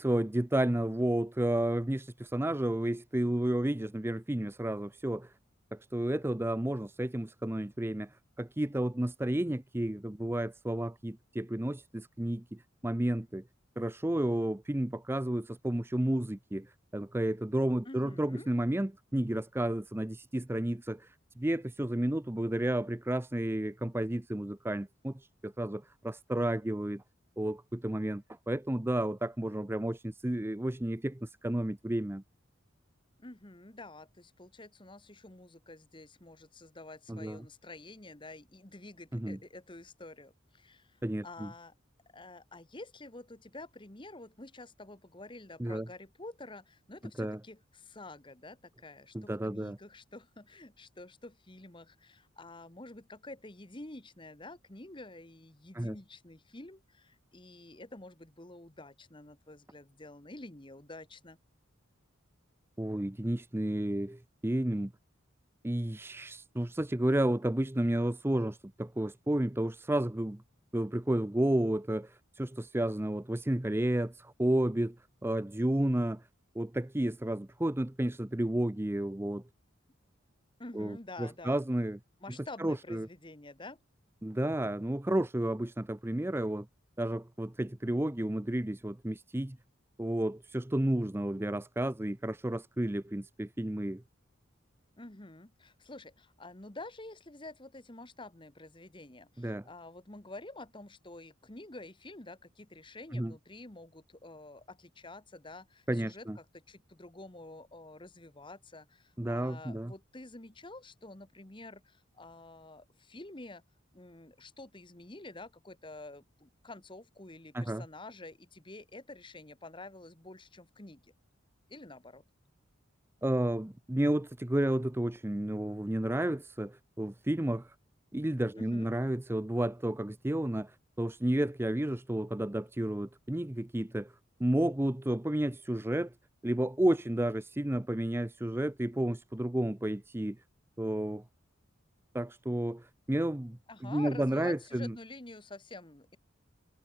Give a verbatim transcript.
Всё детально, вот, а, внешность персонажа, если ты его видишь, например, в фильме сразу, всё. Так что это, да, можно с этим сэкономить время. Какие-то вот настроения, какие бывают слова какие-то те приносят из книги, моменты. Хорошо, э, фильм показывается с помощью музыки. Там какая-то дрома тро Мгм. трогательный момент в книге рассказывается на десяти страницах. Тебе это всё за минуту благодаря прекрасной композиции музыкальной. Смотришь, тебя сразу растрагивает вот какой-то момент. Поэтому да, вот так можно прям очень сы очень эффектно сэкономить время. Мгм. Да, то есть, получается, у нас еще музыка здесь может создавать Ну свое да. настроение, да, и двигать э Мгм. эту историю. Конечно. А, э, а есть ли вот у тебя пример? Вот мы сейчас с тобой поговорили, да, про Да. Гарри Поттера, но это Да. всё-таки сага, да, такая, что в Да-да-да. книгах, что что что в фильмах. А может быть, какая-то единичная, да, книга и Ага. единичный фильм, и это, может быть, было удачно, на твой взгляд, сделано или неудачно? Ой, единичный фильм. И щ ну, кстати говоря, вот обычно мне вот сложно что-то такое вспомнить, потому что сразу г г приходит в голову это всё, что связано вот "Властелин колец", "Хоббит", а, "Дюна". Вот такие сразу приходят. Ну, это, конечно, трилогии, вот. Э, Мгм. Да, да. рассказаны. Ну, кстати, Масштабные хорошие. произведения, да? Да, ну, хорошие обычно это примеры. Вот даже вот эти трилогии умудрились вот вместить вот всё, что нужно вот для рассказа, и хорошо раскрыли, в принципе, фильмы. Мгм. Слушай, а, ну, даже если взять вот эти масштабные произведения, Да. а, вот мы говорим о том, что и книга, и фильм, да, какие-то решения Мгм. внутри могут, э, отличаться, да, сюжет Конечно. как-то чуть по-другому, э, развиваться. Да, А, да. вот ты замечал, что, например, а, в фильме, м, что-то изменили, да, какой-то п концовку или Ага. персонажа, и тебе это решение понравилось больше, чем в книге? Или наоборот? А, мне вот, кстати говоря, вот это очень, ну, не нравится в фильмах или даже не Мгм. нравится. Вот бывает то, как сделано, потому что нередко я вижу, что вот когда адаптируют книги какие-то, могут поменять сюжет, либо очень даже сильно поменять сюжет и полностью по-другому пойти. Э, так что мне в Ага, иногда развивать нравится н сюжетную линию совсем и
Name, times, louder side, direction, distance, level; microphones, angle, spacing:
voice 1, 0.0-5.3 5.7-13.4 13.8-27.0 27.4-32.2 37.1-37.5 39.1-39.4 41.0-41.5 45.6-45.9 47.2-47.4 49.1-49.8 55.7-55.9 62.8-64.9 65.6-70.4 70.7-75.0 75.2-76.2 76.5-79.4 80.7-82.0 82.6-83.1 84.2-86.7 87.0-89.6 90.0-94.0 99.4-99.7 103.1-103.3 105.9-106.4 109.2-109.9 117.5-117.8 123.2-127.7 128.1-134.1 134.4-136.1 136.4-140.4 140.8-141.2 142.1-145.0, right 1 dB, 10° right, 0.6 m, -31 dB
voice 2, 17.8-18.5 33.2-41.7 42.1-61.4 80.6-81.6 82.2-83.8 95.0-113.6 113.9-121.1 121.7-122.2 128.6-128.9 143.7-146.2, left 2 dB, 25° left, 1.6 m, -49 dB
head